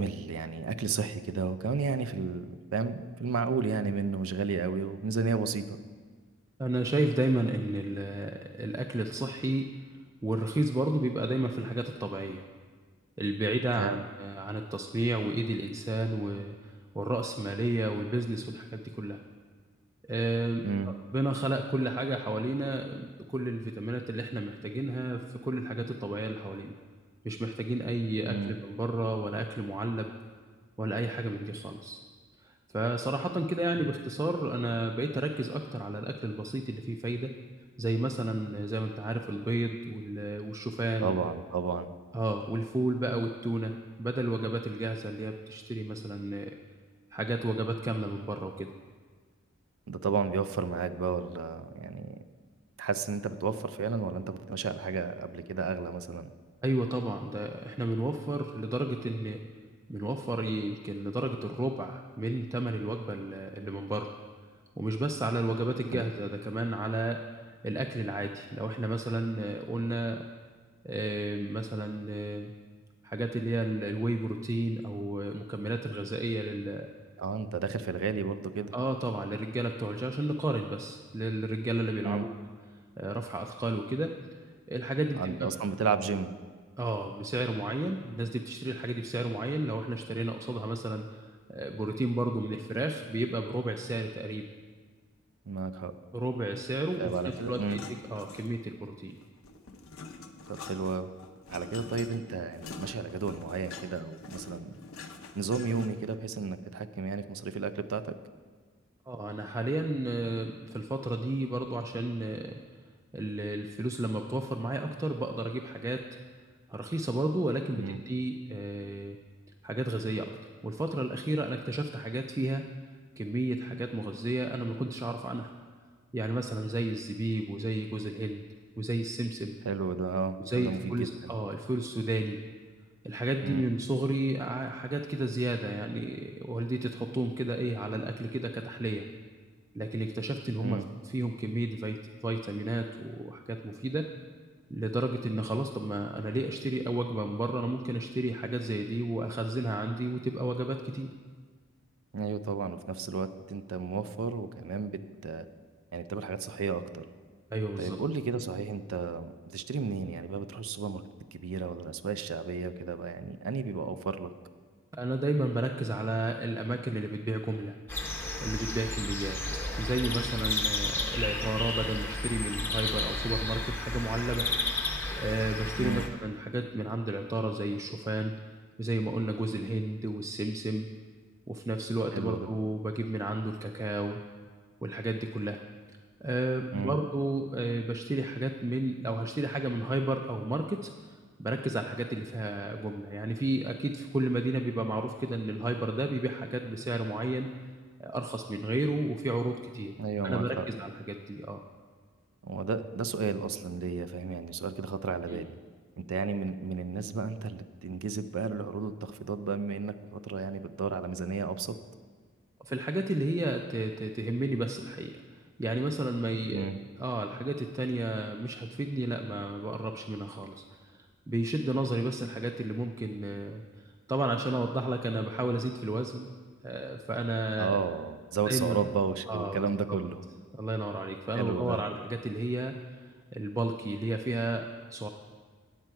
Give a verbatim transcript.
يعني أكل صحّي كده، وكمان يعني في ال فاهم، في المعقول يعني منّه مش غالي أوي وبميزانية بسيطة. أنا شايف دايمًا إن ال الأكل الصحّي والرخيص برضه بيبقى دايمًا في الحاجات الطبيعية، البعيدة عن فاهم؟ عن التصنيع وإيد الإنسان و والرأسمالية والbusiness والحاجات دي كلّها. آآ إمم. ربنا خلق كل حاجة حوالينا بكل الفيتامينات اللي إحنا محتاجينها في كل الحاجات الطبيعية اللي حوالينا، مش محتاجين أي أكل إمم. من برّه ولا أكل مُعلّب ولا أي حاجة من دي خالص. فصراحةً كده يعني باختصار أنا بقيت أركّز أكتر على الأكل البسيط اللي فيه فايدة، زي مثلًا زي ما أنت عارف البيض وال والشوفان طبعًا، طبعًا. آه، والفول بقى والتونة، بدل الوجبات الجاهزة اللي هي بتشتري مثلًا حاجات وجبات كاملة من برّه وكده. ده طبعًا بيوفّر معاك بقى والّا يعني حاسس إن أنت بتوفّر فعلًا والّا أنت كنت ماشي على حاجة قبل كده أغلى مثلًا؟ أيوه طبعًا، ده إحنا بنوفّر لدرجة إن بنوفّر يمكن لدرجة الرُبع من تَمَن الوجبة ال اللي من برّه، ومش بس على الوجبات إمم. الجاهزة، ده كمان على الأكل العادي، لو إحنا مثلًا قُلنا آآ مثلًا حاجات اللي هي ال الwhey protein أو المكملات الغذائية لل آه، أنت داخل في الغالي برضه كده. آه طبعًا، للرجالة بتوع الج عشان نقارن بس، للرجالة اللي بيلعبوا إمم. آآ رفع أثقال وكده، الحاجات دي آه، أنت بتبقى أصلًا بتلعب gym. آه، بسعر معيّن، الناس دي بتشتري الحاجة دي بسعر معيّن، لو إحنا اشترينا قصادها مثلًا آآ بروتين برضه من الفراخ، بيبقى بربع السعر تقريبًا. معاك حق. ربع سعره طيب وفي على نفس كده الوقت إمم. يدّيك آه، كمية البروتين. طب حلو أوي. على كده طيب أنت يعني ماشي على جدول معيّن كده أو مثلًا نظام يومي كده بحيث إنّك تتحكّم يعني في مصاريف الأكل بتاعتك؟ آه، أنا حاليًا في الفترة دي برضه عشان ال الفلوس لمّا بتوفّر معايا أكتر، باقدر أجيب حاجات رخيصة برضه ولكن إمم. بتدّي آآ حاجات غذائية أكتر، والفترة الأخيرة أنا اكتشفت حاجات فيها كمية حاجات مغذية أنا ما كنتش أعرف عنها، يعني مثلًا زي الزبيب وزي جوز الهند وزي السمسم حلو ده آه، كل وزي ده مفيد الفول الس جدًا. آه، الفول السوداني، الحاجات دي إمم. من صغري ع حاجات كده زيادة يعني والدتي تحطّهم كده إيه، على الأكل كده كتحلية، لكن اكتشفت إن هُم ف إمم. فيهم كمية فيت فيتامينات وحاجات مفيدة، لدرجة إن خلاص طَب ما أنا ليه أشتري أ وجبة من برّه، أنا ممكن أشتري حاجات زي دي وأخزّنها عندي وتبقى وجبات كتير. أيوه طبعًا، وفي نفس الوقت أنت موفّر وكمان بت يعني بتاكل حاجات صحّية أكتر. أيوه طيب بالضبط. قُل لي كده صحيح أنت بتشتري منين؟ يعني بقى بتروح السوبر ماركتات الكبيرة والّا الأسواق الشعبية وكده بقى يعني أنهي بيبقى أوفر لك؟ أنا دايمًا باركّز على الأماكن اللي بتبيع جُملة، اللي بتبيع كميات، زي مثلًا العطارة بدل ما أشتري من هايبر أو سوبر ماركت حاجة مُعلبة، آآ باشتري إمم. مثلًا حاجات من عند العطارة زي الشوفان، وزي ما قُلنا جوز الهند والسمسم، وفي نفس الوقت حلو ده. برضه باجيب من عنده الكاكاو والحاجات دي كلّها. آآ إمم. برضه آآ باشتري حاجات من لو هاشتري حاجة من هايبر أو ماركت، باركّز على الحاجات اللي فيها جُملة، يعني في أكيد في كل مدينة بيبقى معروف كده إن الهايبر ده بيبيع حاجات بسعر معيّن أرخص من غيره وفي عروض كتير، أيوه أنا معاك باركّز حق. على الحاجات دي آه. هو ده ده سؤال أصلًا ليّا فاهم، يعني سؤال كده خطر على إمم. بالي، أنت يعني من من الناس بقى أنت اللي بتنجذب بقى للعروض والتخفيضات بقى بما إنك فترة يعني بتدوّر على ميزانية أبسط؟ في الحاجات اللي هي ت ت تهمني بس الحقيقة، يعني مثلًا ما ي إمم. آه، الحاجات التانية مش هتفيدني لأ، ما باقرّبش منها خالص، بيشد نظري بس الحاجات اللي ممكن طبعًا عشان أوضّح لك أنا باحاول أزيد في الوزن، آآ فأنا آه، زوّد دايمًا سعرات بقى وش آه والكلام ده بالضبط، كلّه. الله ينوّر عليك، فأنا حلو ده. بادوّر على الحاجات اللي هي الbulky اللي هي فيها سُعرات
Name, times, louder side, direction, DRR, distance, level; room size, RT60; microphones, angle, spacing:
voice 1, 0.0-5.8 13.8-14.0 20.6-20.9 28.3-28.5 41.0-41.9 49.9-52.2 52.8-56.3 65.9-66.0 77.2-78.7 82.0-82.3 85.2-86.3 95.5-95.9 97.0-97.8 100.6-101.1 101.5-105.1 105.3-108.1 117.8-118.0 129.6-131.1 133.4-133.6 140.6-140.9 152.1-155.4 155.9-157.0 157.8-161.0 161.3-164.3 175.8-176.1 182.1-182.5 186.7-187.0 200.0-200.6 202.4-205.6 206.0-211.7 216.5-216.8 227.6-230.2 231.4-231.8, right 5 dB, 90° right, 12 dB, 0.4 m, -33 dB
voice 2, 6.6-9.7 10.2-12.5 13.2-19.2 20.0-26.7 27.2-30.1 30.8-32.0 32.4-37.3 37.8-41.2 42.1-46.6 47.1-48.7 56.6-59.4 59.9-64.1 64.8-67.2 67.6-70.3 70.8-72.5 73.0-76.9 78.7-82.3 83.0-84.1 84.7-85.5 86.8-91.2 91.5-94.4 96.1-97.8 98.1-99.2 109.1-112.6 113.1-116.0 116.7-119.2 119.6-120.3 120.6-122.6 123.2-125.5 126.1-128.4 128.8-129.6 130.5-132.4 133.0-139.0 139.7-144.0 144.7-151.1 157.5-158.0 164.9-167.8 168.4-174.5 175.2-178.3 178.8-180.9 181.5-184.2 184.8-185.6 186.2-190.9 191.4-197.5 198.0-199.9 200.2-201.6 205.3-205.4 212.6-215.2 215.6-216.7 217.0-220.6 221.3-223.6 224.1-226.3 226.6-227.8 228.5-228.8 229.3-230.0 230.5-233.0 233.3-235.1, right 1 dB, 15° right, 4 dB, 0.3 m, -32 dB
sound 1, 97.1-98.8 99.1-106.1, left 4 dB, 85° left, 0.6 m, -46 dB
sound 2, 167.9-176.1, left 2 dB, 10° left, 0.7 m, -32 dB
9.1 x 7.6 x 4.6 m, 1.5 s
head